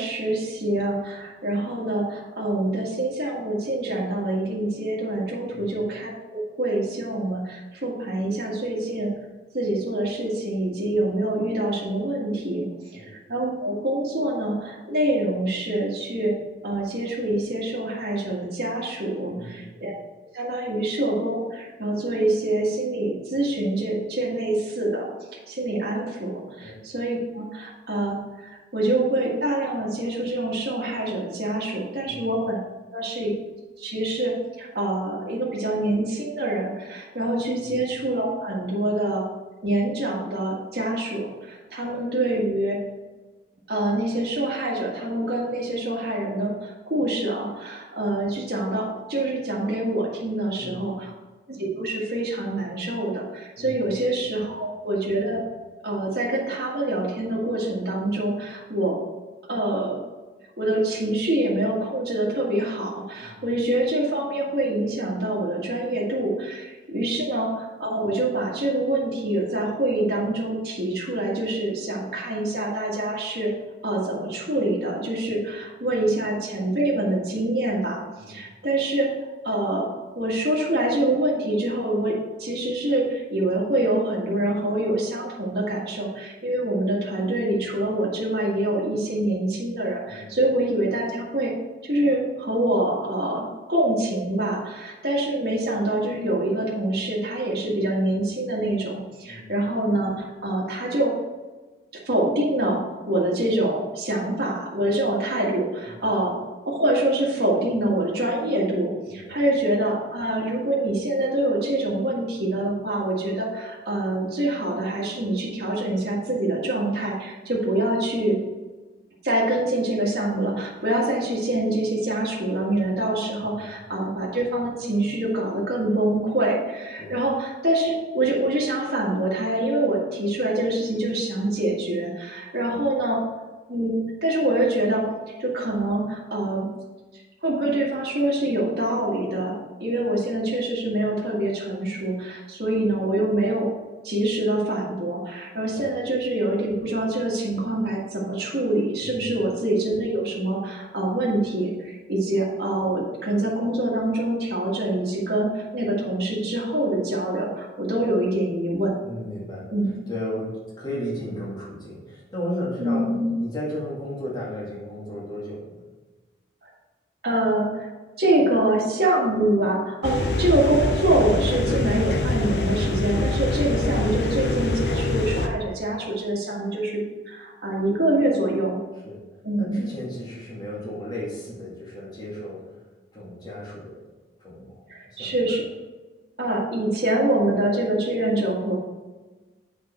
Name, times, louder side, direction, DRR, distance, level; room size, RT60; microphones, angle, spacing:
voice 1, 0.0-9.1 9.5-12.7 12.9-13.0 13.3-16.3 16.6-19.9 20.3-25.1 25.5-32.6 32.9-33.3 33.8-39.2 39.6-42.8 43.7-51.1 51.6-55.4 55.8-59.0 59.5-60.0 60.6-73.5 73.8-78.0 78.3-79.1 79.4-91.5 91.8-100.1 100.4-101.1 102.0-102.8 103.1-106.4 106.7-118.4 119.2-133.2 133.7-135.0 135.4-136.7 137.4-143.7 144.0-158.9 159.7-159.9 162.8-163.3 167.2-167.9 168.2-177.0 177.3-178.8 179.4-179.8 184.9-185.6 186.4-188.8, right 1 dB, 60° right, -4 dB, 1.8 m, -25 dB
voice 2, 19.3-19.7 26.6-26.7 32.1-32.3 37.6-37.7 50.6-50.8 53.6-53.9 54.4-54.5 63.2-63.4 66.9-67.1 78.2-78.5 90.1-90.3 99.2-99.5 105.8-106.0 109.1-109.4 123.5-123.7 127.0-127.1 132.6-132.8 145.7-145.9 149.0-149.3 159.0-159.7 160.1-163.1 163.4-165.9 173.2-173.4 179.0-179.3 179.6-182.8 183.1-184.0 184.4-185.3, left 1 dB, 25° left, -5 dB, 1.9 m, -35 dB
sound 1, 170.0-175.5, left 2 dB, 70° left, 0.7 m, -25 dB
8.0 x 5.3 x 4.3 m, 1.2 s
head